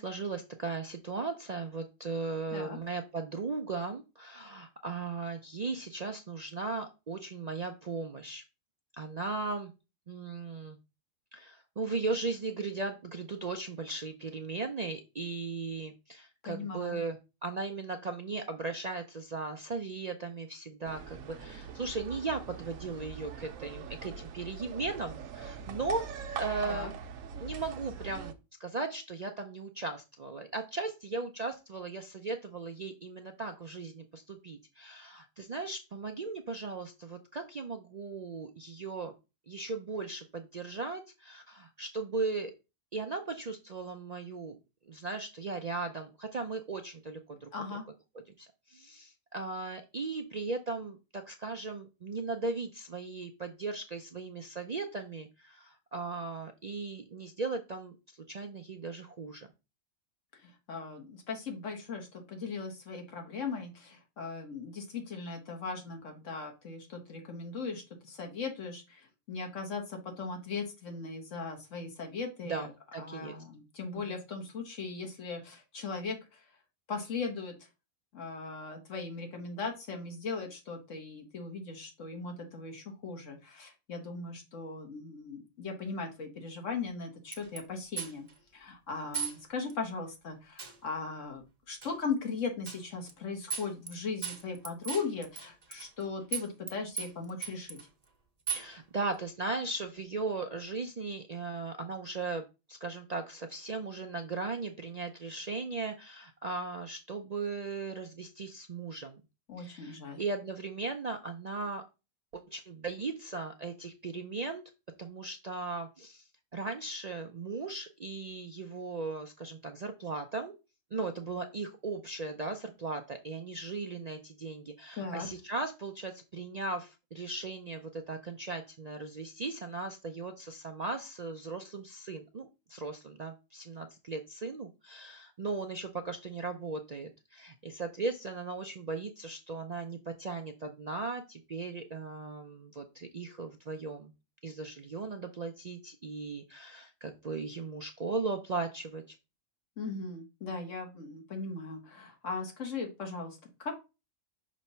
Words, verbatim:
Сложилась такая ситуация, вот, э, Так. моя подруга, а, ей сейчас нужна очень моя помощь. Она, м, ну, в её жизни грядят грядут очень большие перемены, и как Понимаю. бы она именно ко мне обращается за советами всегда, как бы. Слушай, не я подводила её к этой к этим переменам, но, э, Так. не могу прям сказать, что я там не участвовала. Отчасти я участвовала, я советовала ей именно так в жизни поступить. Ты знаешь, помоги мне, пожалуйста, вот как я могу её ещё больше поддержать, чтобы и она почувствовала мою, знаешь, что я рядом, хотя мы очень далеко друг от Ага. друга находимся. А, и при этом, так скажем, не надавить своей поддержкой, своими советами, а, и не сделать там случайно ей даже хуже. А, спасибо большое, что поделилась своей проблемой. А, действительно, это важно, когда ты что-то рекомендуешь, что-то советуешь, не оказаться потом ответственной за свои советы, Да, так и а, есть. тем более Мгм. в том случае, если человек последует, а, твоим рекомендациям и сделает что-то, и ты увидишь, что ему от этого ещё хуже. Я думаю, что, м, я понимаю твои переживания на этот счёт и опасения. А, скажи, пожалуйста, а что конкретно сейчас происходит в жизни твоей подруги, что ты вот пытаешься ей помочь решить? Да, ты знаешь, в её жизни, э, она уже, скажем так, совсем уже на грани принять решение, а, чтобы развестись с мужем. Очень жаль. И одновременно она очень боится этих перемен, потому что раньше муж и его, скажем так, зарплата, ну, это была их общая, да, зарплата, и они жили на эти деньги. А Так. сейчас, получается, приняв решение вот это окончательное развестись, она остаётся сама с взрослым сыном. Ну, взрослым, да, семнадцать лет сыну, но он ещё пока что не работает. И, соответственно, она очень боится, что она не потянет одна теперь, эм, вот их вдвоём. И за жильё надо платить, и как бы ему школу оплачивать. Мгм. Да, я, м, понимаю. А скажи, пожалуйста, как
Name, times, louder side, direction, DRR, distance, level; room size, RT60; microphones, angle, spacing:
voice 1, 0.0-8.4 9.0-9.7 10.1-10.8 11.3-26.1 26.4-26.9 27.4-28.3 28.6-39.1 39.5-42.5 42.9-44.6 44.8-47.5 48.4-58.0 58.3-59.5 72.5-73.4 73.9-74.0 98.5-109.2 109.6-111.8 112.3-114.7 115.0-116.2 116.5-120.5 120.9-144.1 144.4-149.2, right 3 dB, 50° right, 4 dB, 0.5 m, -37 dB
voice 2, 16.4-17.0 26.6-26.9 47.5-47.9 60.4-72.7 73.0-76.4 76.9-77.6 78.1-97.8 109.5-110.2 125.0-125.3 149.8-153.7, left 4 dB, 65° left, 2 dB, 1.8 m, -38 dB
sound 1, 20.9-28.3, right 7 dB, 75° right, 1.1 m, -42 dB
small metal pieces, 87.3-87.6 88.0-88.4 89.1-89.4 89.7-89.8 90.6-90.8 91.8-91.9 92.7-92.8 93.1-93.2 93.5-93.9 94.2-96.0 96.3-96.7 97.0-97.8 98.5-98.7, right 6 dB, 35° right, 0.9 m, -37 dB
6.1 x 3.1 x 5.5 m, 0.27 s
omnidirectional pair, 1.4 m